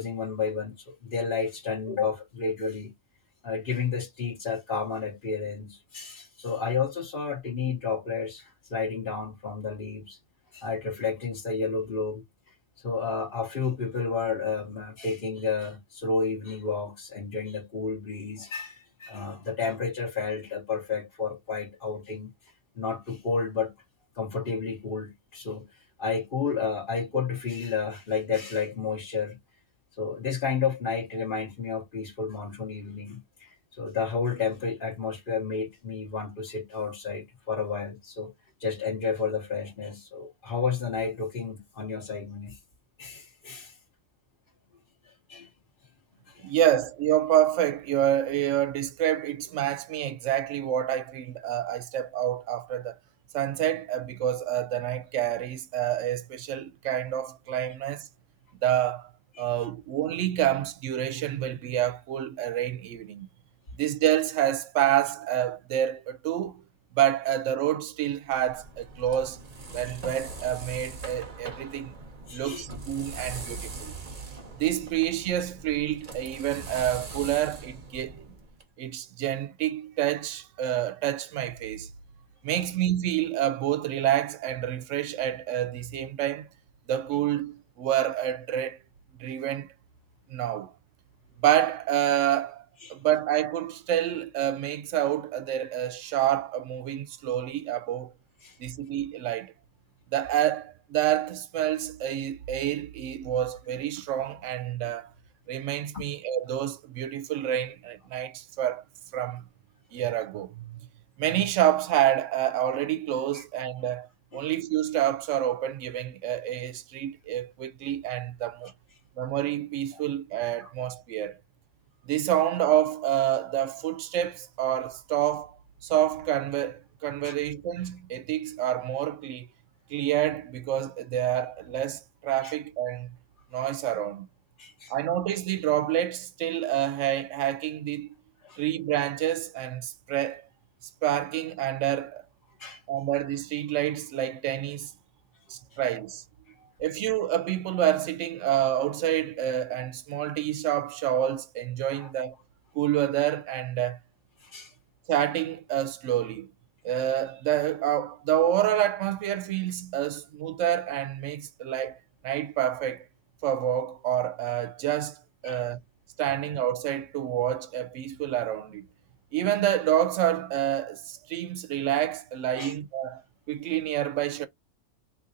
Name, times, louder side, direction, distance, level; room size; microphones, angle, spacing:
voice 1, 0.0-2.9 3.4-10.2 10.5-12.2 12.8-22.3 22.8-23.7 24.1-29.4 30.0-38.3 38.6-42.6 43.0-43.8 45.3-45.5 46.3-46.5 59.3-59.7 69.8-70.0 72.3-72.6 92.8-93.0 98.4-98.6 113.3-113.4 114.3-114.5 119.9-120.0 120.6-120.7 127.2-127.3 132.4-132.5 134.6-134.9 138.4-138.6 142.6-142.8 145.7-145.8 146.6-146.7 151.9-152.1 154.4-154.7 165.4-165.6 172.5-172.7, left 5 dB, 45° left, 1.0 m, -31 dB
voice 2, 46.4-52.9 53.3-58.1 58.6-59.1 59.4-63.3 63.8-66.6 66.9-69.4 69.7-71.9 72.3-74.0 74.6-78.3 78.8-81.9 82.4-86.5 86.9-88.8 89.2-89.7 90.3-90.7 91.4-98.1 98.6-99.5 100.1-105.1 105.5-108.8 109.1-109.4 109.9-110.9 111.2-114.1 114.3-118.7 119.2-121.4 122.1-125.6 125.8-129.5 129.9-133.1 133.5-134.3 134.9-138.1 138.5-140.5 141.0-142.2 142.9-144.9 145.5-146.2 146.8-152.3 152.7-154.0 155.1-156.5 156.8-162.0 162.2-163.0 163.4-165.8 166.2-168.9 169.3-174.5, right 11 dB, 75° right, 0.9 m, -28 dB
sound 1, 68.3-78.6, right 3 dB, 40° right, 0.8 m, -41 dB
3.7 x 2.8 x 2.6 m
omnidirectional pair, 1.3 m